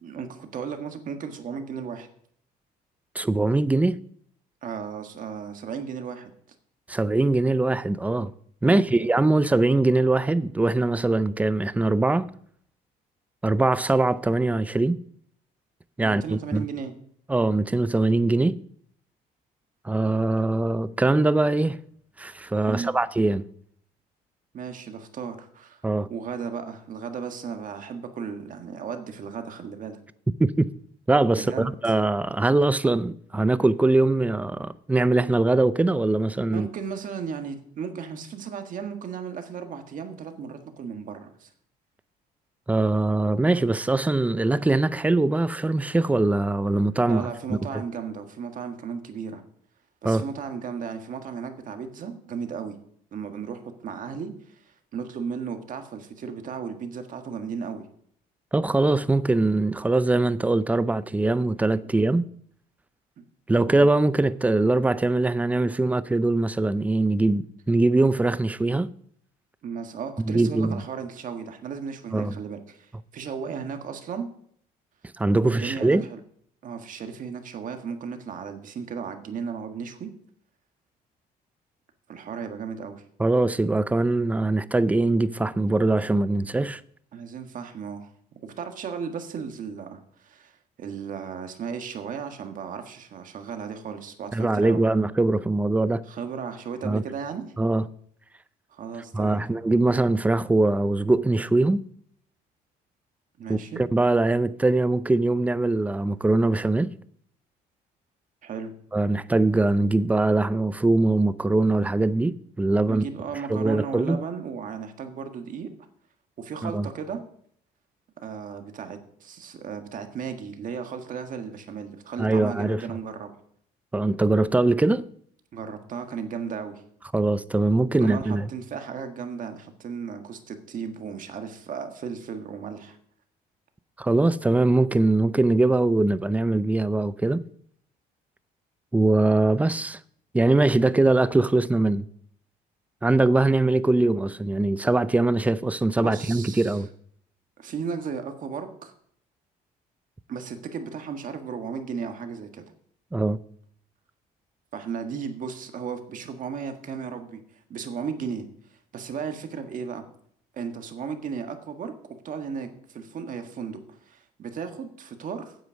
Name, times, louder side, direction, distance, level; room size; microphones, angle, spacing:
voice 1, 0.0-2.1 4.6-6.3 8.6-8.8 16.0-17.0 22.6-22.9 24.5-25.8 26.1-30.0 31.3-31.9 36.5-41.5 47.1-49.4 50.0-52.8 53.1-57.9 63.2-63.3 63.5-63.7 69.6-74.3 75.4-76.2 76.6-80.1 82.1-83.0 87.1-88.1 88.4-94.8 96.0-97.4 98.7-99.4 103.4-103.8 108.4-108.7 112.9-115.7 116.4-117.2 118.2-123.4 125.5-126.8 128.0-133.0 146.0-146.8 147.6-148.9 150.3-152.6 154.7-157.4 157.7-158.4 158.9-160.0 160.5-161.9 162.2-165.6, right 6 dB, 50° right, 1.6 m, -35 dB
voice 2, 3.2-4.0 6.9-8.3 8.6-12.3 13.4-15.0 16.0-16.7 17.3-18.6 19.8-21.8 22.2-23.4 25.8-26.1 30.4-30.7 31.1-36.7 42.7-47.6 50.0-50.2 58.5-62.2 63.5-68.9 70.3-70.8 72.1-72.3 75.2-76.1 83.2-86.8 94.3-96.0 96.8-97.0 97.6-97.9 99.1-101.8 103.5-106.9 108.9-113.0 113.5-114.2 116.6-116.9 122.2-122.8 123.9-125.1 127.1-128.5 134.0-137.4 138.9-140.0 140.3-142.0 143.0-146.9 153.1-153.4, right 2 dB, 10° right, 0.5 m, -22 dB
9.4 x 8.0 x 6.2 m
cardioid pair, 110°, 17 cm